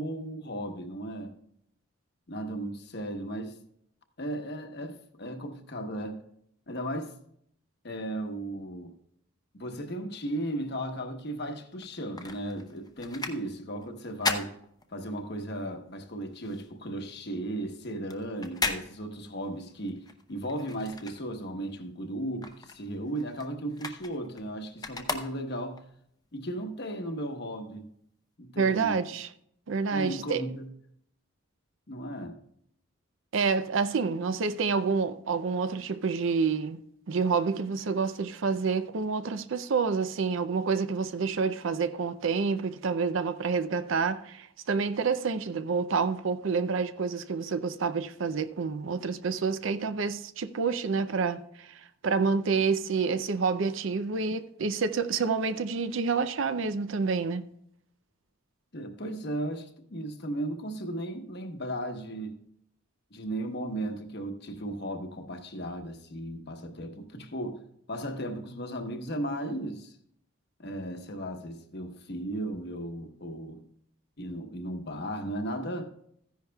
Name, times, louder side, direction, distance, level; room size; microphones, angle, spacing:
voice 1, 0.0-1.3 2.3-3.6 4.2-6.2 6.7-7.1 7.8-8.9 9.5-14.5 14.9-25.8 26.3-27.8 28.4-29.0 29.9-30.7 31.9-32.4 58.7-62.4 63.1-67.6 67.9-70.0 70.6-73.6 74.2-75.9, right 1 dB, 50° left, 1.1 m, -36 dB
sound 1, 11.7-15.4 15.8-21.8 22.1-25.9 26.4-26.5, left 3 dB, 20° left, 0.6 m, -37 dB
voice 2, 28.6-29.3 29.7-30.4 33.3-36.8 37.1-57.4, right 5 dB, 65° right, 0.5 m, -28 dB
14.5 x 10.5 x 2.3 m
head